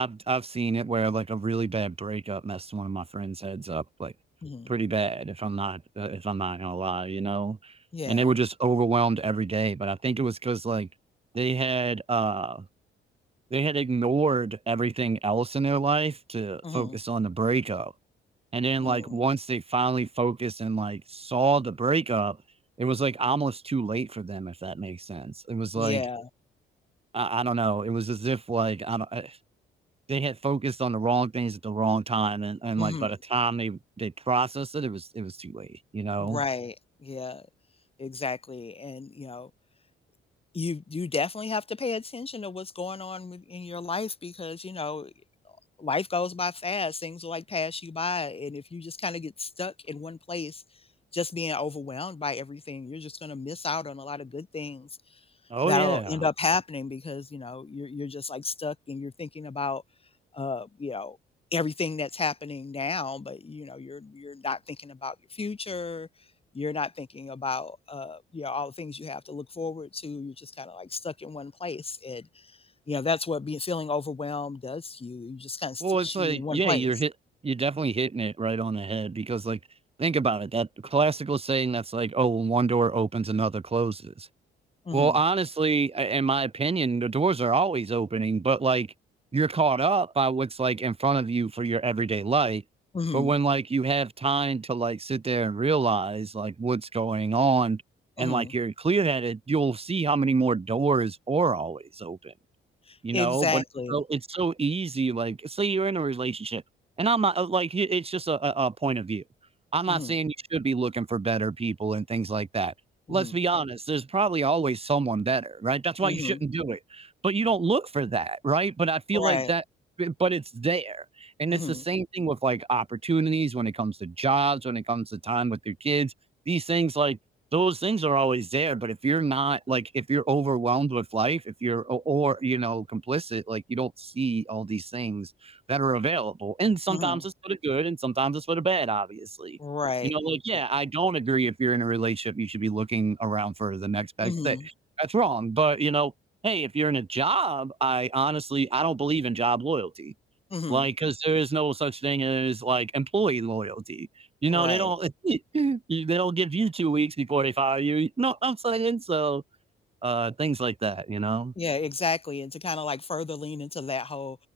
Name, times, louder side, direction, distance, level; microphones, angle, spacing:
voice 1, 0.0-4.1 4.7-7.7 8.1-10.9 11.3-12.6 13.5-17.9 18.5-22.4 22.8-26.0 27.1-29.4 30.1-36.4 55.5-56.1 75.8-77.1 77.4-79.6 80.0-84.3 84.9-88.9 89.3-92.6 93.1-97.8 98.2-102.3 103.0-103.6 103.9-106.6 107.0-109.2 109.7-112.7 113.1-119.6 120.0-126.1 126.5-127.2 127.5-139.6 140.0-144.6 145.0-146.1 146.4-150.1 150.7-159.4 160.0-161.5, right 4 dB, 30° right, 4.1 m, -27 dB
voice 2, 4.4-4.7 7.9-8.3 16.6-17.0 18.8-19.2 25.7-26.3 32.8-33.1 36.2-36.7 37.0-37.4 38.0-39.5 40.5-45.1 45.8-50.6 51.1-54.9 55.6-59.8 60.3-61.2 61.5-66.1 66.5-72.5 72.9-76.9 84.8-85.2 92.9-93.4 98.2-98.5 102.9-104.0 109.9-110.1 113.1-113.3 116.0-116.4 119.1-119.5 121.5-121.8 136.9-137.2 139.6-140.1 140.5-140.6 144.2-144.7 150.5-150.9 154.5-154.9 161.6-164.4, left 4 dB, 30° left, 4.5 m, -32 dB
cardioid pair, 90°, 20 cm